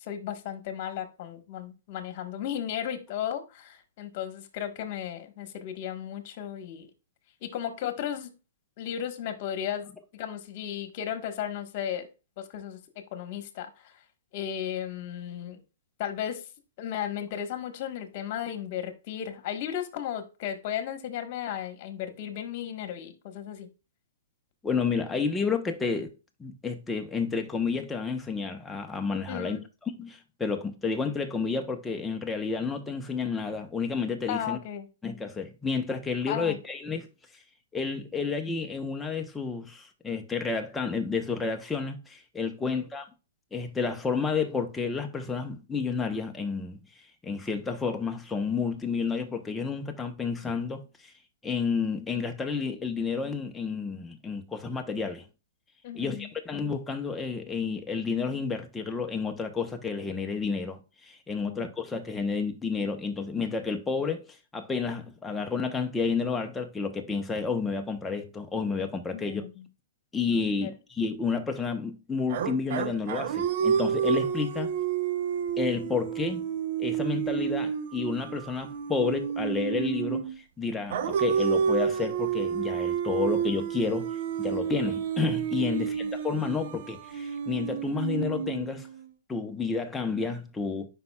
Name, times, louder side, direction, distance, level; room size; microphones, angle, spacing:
voice 1, 0.0-6.9 7.4-8.3 8.8-12.1 12.4-12.8 13.1-14.0 14.3-15.6 16.0-16.4 16.8-23.7 29.3-29.6 34.3-34.9 36.3-36.6 42.6-42.9 55.8-56.3 61.4-61.7 69.1-69.7 70.6-70.7 85.7-86.1, left 10 dB, 45° left, 1.4 m, -35 dB
voice 2, 24.6-26.1 26.4-29.6 30.0-34.6 35.0-37.1 37.7-43.1 43.5-46.8 47.2-50.8 51.4-55.2 55.9-64.2 64.5-69.4 70.1-74.8 75.6-76.4 76.8-80.2 80.6-84.1 84.4-88.9 89.3-90.9, left 5 dB, 10° left, 1.0 m, -30 dB
sound 1, 72.3-80.4 80.9-89.0, right 8 dB, 55° right, 0.7 m, -30 dB
9.3 x 5.5 x 2.4 m
hypercardioid pair, 125°, 0 cm